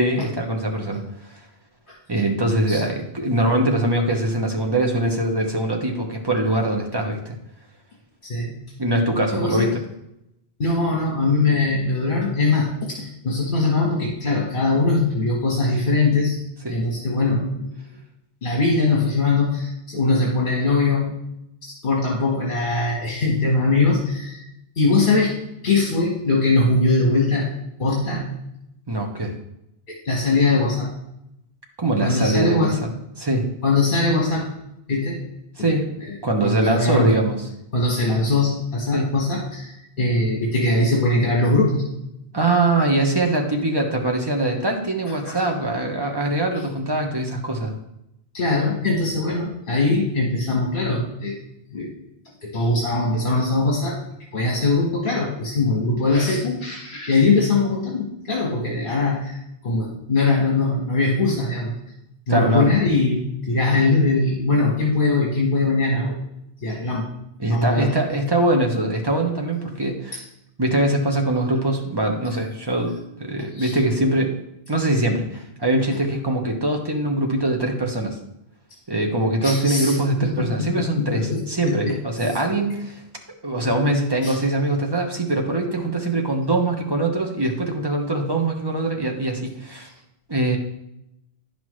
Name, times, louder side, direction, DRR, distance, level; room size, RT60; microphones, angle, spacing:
voice 1, 0.0-1.4 2.1-7.3 8.8-9.8 16.6-16.8 28.9-29.3 31.8-32.7 33.2-33.5 35.6-35.9 36.2-37.4 38.9-39.1 42.3-47.7 62.3-62.7 67.4-70.2 70.6-74.3 74.7-78.2 78.9-83.0 83.4-89.9 90.3-90.6, right 1 dB, 25° right, 1 dB, 1.1 m, -22 dB
voice 2, 9.3-9.7 10.6-16.4 16.7-17.7 18.4-21.2 21.6-24.5 24.8-25.3 25.6-27.5 27.8-28.4 29.9-30.9 32.0-32.7 33.6-34.5 34.9-35.2 36.0-36.1 36.4-37.2 37.7-41.8 45.3-45.4 48.3-51.4 51.7-51.9 52.4-54.0 54.3-59.4 59.6-61.7 62.3-66.2 66.6-67.1 67.5-67.9 70.1-70.2 72.2-72.4 73.5-73.8 79.4-80.0 80.2-82.0 84.2-84.4, left 3 dB, 55° left, -3 dB, 1.5 m, -21 dB
10.5 x 6.0 x 3.2 m, 0.81 s
omnidirectional pair, 1.1 m